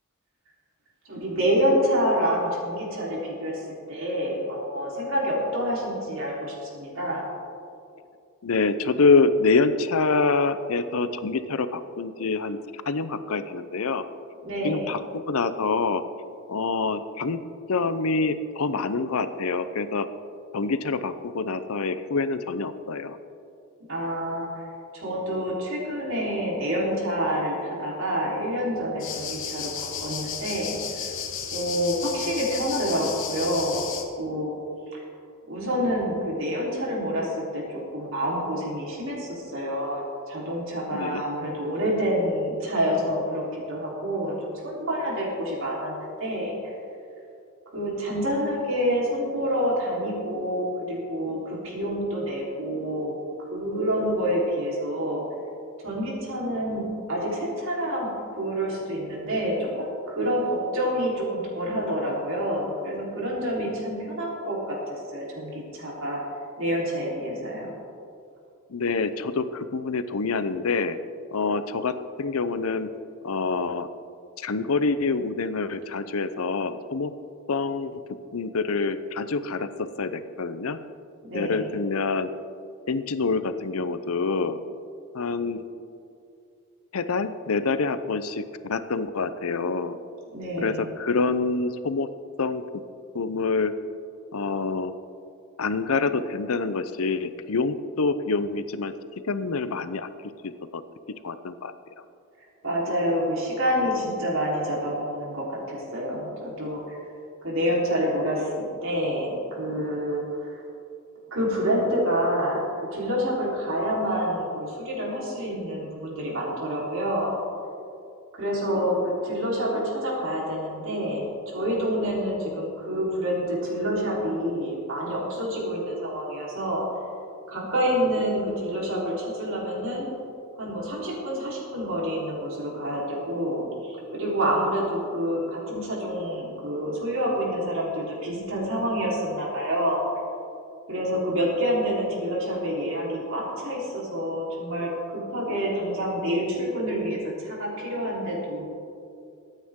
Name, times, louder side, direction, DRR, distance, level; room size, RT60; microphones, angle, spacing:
voice 1, 1.0-7.2 14.4-14.9 23.9-24.5 24.9-31.1 31.5-33.8 34.2-34.5 34.9-35.0 35.5-46.7 47.7-53.1 53.5-55.2 55.8-58.1 58.4-64.8 65.1-66.2 66.6-67.7 81.2-81.7 90.3-90.9 102.6-107.0 107.4-110.6 111.3-112.6 112.9-117.4 118.3-126.9 127.5-130.1 130.6-140.1 140.9-148.6, equal, 65° right, -4 dB, 4.0 m, -27 dB
voice 2, 8.4-12.6 12.9-14.0 14.6-15.0 15.3-16.0 16.5-17.4 17.7-20.1 20.5-23.2 40.9-41.2 68.7-71.0 71.3-72.9 73.2-73.9 74.4-77.1 77.5-78.0 78.3-79.7 80.0-80.8 81.3-82.3 82.9-84.6 85.1-85.6 86.9-90.0 90.6-92.1 92.4-92.6 93.1-93.7 94.3-94.9 95.6-98.9 99.3-100.1 100.7-100.8 101.2-101.7, left 4 dB, 85° left, 12 dB, 0.7 m, -26 dB
sound 1, 29.0-34.0, left 7 dB, 65° left, 1.5 m, -34 dB
24.0 x 9.1 x 3.7 m, 2.5 s
head